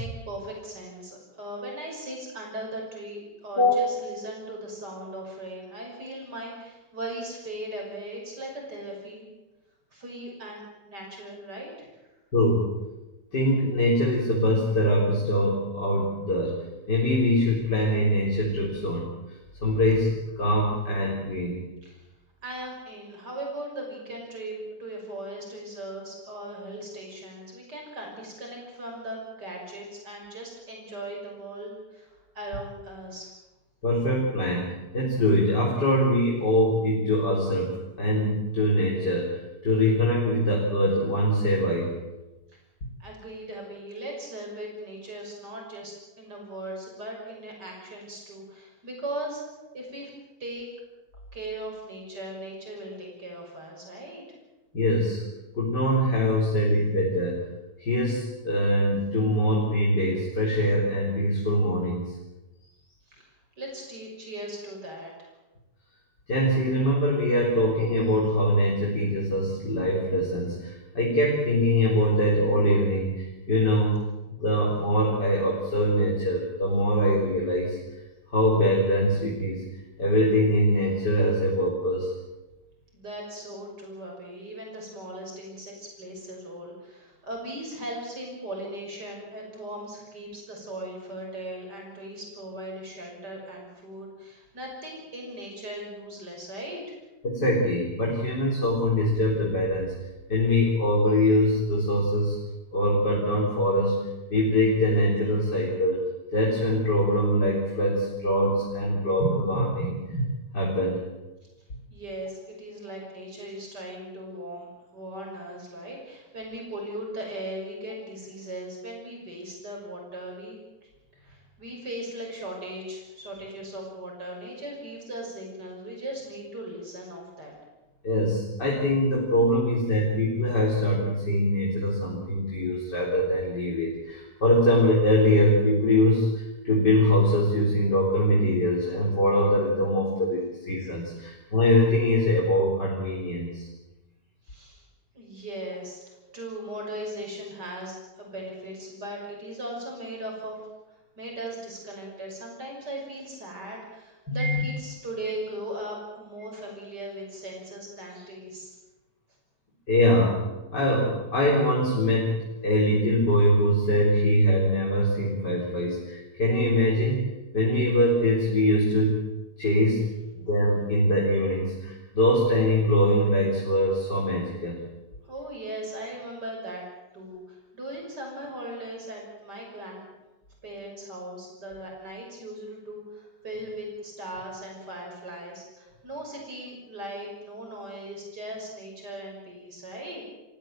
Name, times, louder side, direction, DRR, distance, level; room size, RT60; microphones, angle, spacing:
voice 1, 0.0-9.3 9.9-12.0 21.8-22.0 22.4-33.3 42.5-42.6 43.0-49.4 49.7-50.1 50.4-50.6 51.3-54.2 63.1-63.3 63.6-65.3 82.9-97.0 111.9-120.6 121.1-127.5 144.4-144.8 145.1-146.0 146.3-150.7 151.2-158.8 175.2-176.8 177.1-180.1 180.6-190.2, right 1 dB, 75° right, 0 dB, 6.8 m, -38 dB
voice 2, 12.3-12.7 13.3-16.6 16.9-19.1 19.6-21.6 33.8-41.9 54.7-55.2 55.6-57.4 57.8-62.1 66.3-74.0 74.4-77.8 78.3-79.6 80.0-82.1 97.2-99.9 100.3-102.4 102.7-104.0 104.3-106.0 106.3-110.2 110.5-111.0 128.0-143.7 154.3-154.6 159.9-160.4 160.7-162.4 162.6-167.2 167.5-169.2 169.6-170.1 170.3-174.8, left 1 dB, 75° left, -3 dB, 4.7 m, -23 dB
30.0 x 15.5 x 7.8 m, 1.1 s
omnidirectional pair, 1.8 m